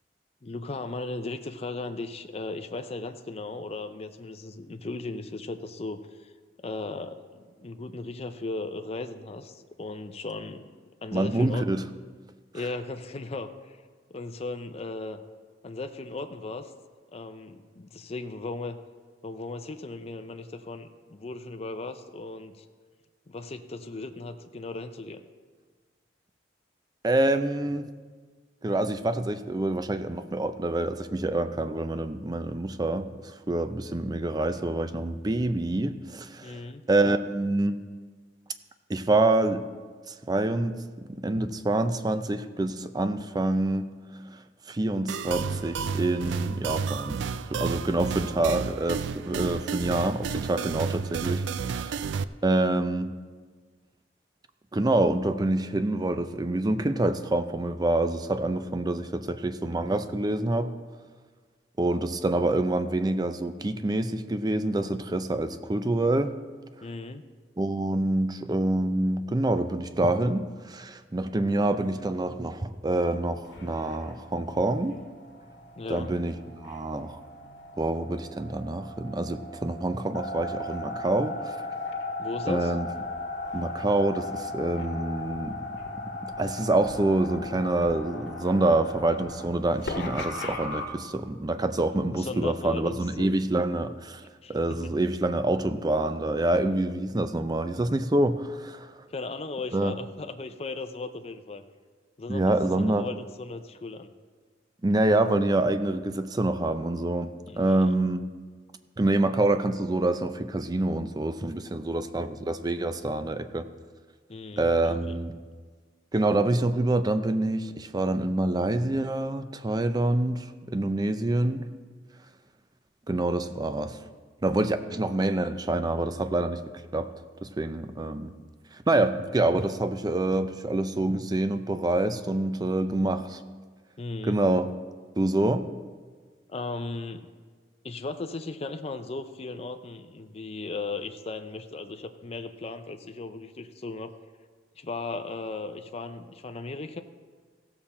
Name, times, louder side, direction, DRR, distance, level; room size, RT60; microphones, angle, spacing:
voice 1, 0.4-6.3 6.6-10.6 11.0-11.6 12.5-13.8 14.1-15.2 15.6-16.7 17.1-18.8 19.2-22.6 23.3-25.3 36.4-36.8 66.8-67.2 75.8-76.1 82.2-82.7 92.1-93.3 94.4-94.6 94.8-94.9 99.1-101.6 102.2-104.1 107.5-107.9 114.3-115.2 134.0-134.4 136.5-137.3 137.8-144.1 144.8-147.0, left 3 dB, 35° left, 7 dB, 0.5 m, -37 dB
voice 2, 11.1-11.8 27.0-27.9 28.6-36.6 36.9-37.8 38.9-39.6 40.1-40.7 41.1-43.9 44.7-47.2 47.5-52.1 52.4-53.1 54.7-60.7 61.8-66.3 67.6-75.0 75.9-77.2 77.8-81.5 82.5-82.9 83.5-85.6 86.0-94.2 94.5-98.9 99.7-100.0 102.3-103.1 104.8-108.3 109.0-113.6 114.6-115.3 116.1-121.6 123.1-124.0 124.4-126.6 126.9-127.1 127.4-128.3 128.9-133.4 134.2-134.7 135.2-135.6, right 2 dB, 20° right, 10 dB, 0.5 m, -26 dB
sound 1, 45.1-52.2, right 6 dB, 80° right, 0.3 m, -31 dB
sound 2, 72.9-90.9, left 2 dB, 85° left, 1.4 m, -38 dB
16.0 x 7.2 x 4.3 m, 1.5 s
head